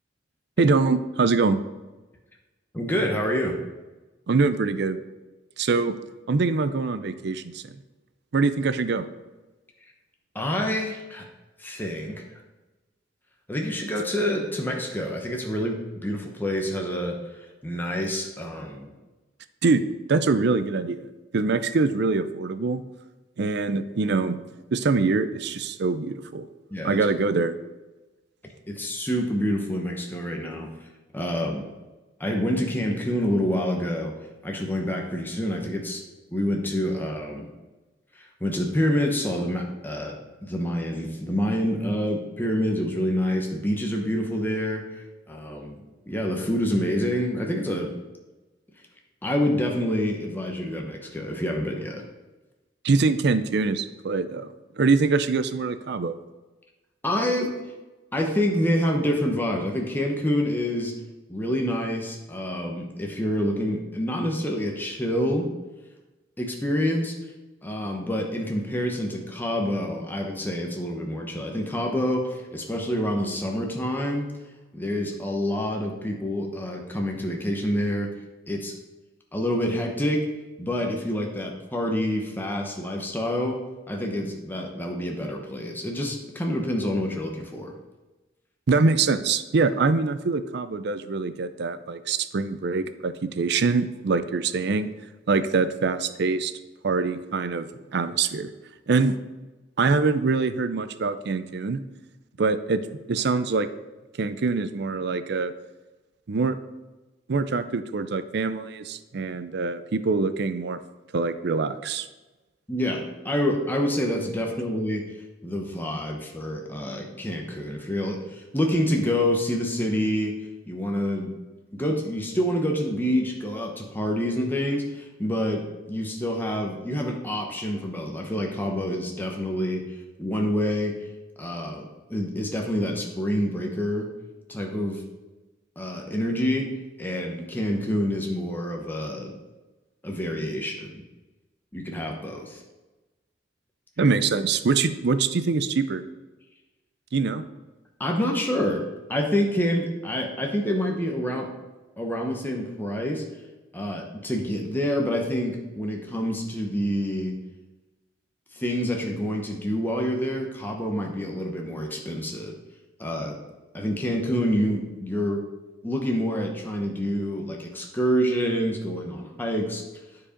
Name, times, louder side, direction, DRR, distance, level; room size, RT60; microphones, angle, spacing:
voice 1, 0.6-1.6 4.3-5.0 5.6-5.9 6.3-7.7 8.3-9.1 19.6-21.0 21.3-22.8 23.4-24.4 24.7-26.5 26.8-27.6 52.8-54.5 54.8-56.2 88.7-94.9 95.3-96.5 96.8-98.5 98.9-99.2 99.8-101.8 102.4-103.7 104.2-105.5 106.3-106.6 107.3-110.8 111.1-112.1 144.0-146.0 147.1-147.4, right 4 dB, 65° right, 12 dB, 0.5 m, -24 dB
voice 2, 2.7-3.6 10.3-11.2 11.6-12.2 13.5-17.2 17.6-18.9 26.7-27.0 28.7-30.7 31.1-31.6 32.2-34.1 34.4-36.0 36.3-37.5 38.1-40.2 40.4-47.9 49.2-52.1 57.0-57.5 58.1-60.9 61.3-65.5 66.4-67.1 67.6-74.3 74.7-78.1 78.5-78.7 79.3-80.2 80.6-83.6 83.9-87.7 112.7-115.0 115.4-120.3 120.7-121.3 121.7-129.8 130.2-130.9 131.4-134.1 134.5-135.0 135.8-136.7 137.0-139.3 140.0-141.0 141.7-142.6 148.0-151.5 152.0-153.2 153.7-157.3 158.5-162.5 163.0-163.4 163.7-165.4 165.8-169.8, equal, 10° left, 0 dB, 1.0 m, -27 dB
9.9 x 4.9 x 5.1 m, 1.1 s
head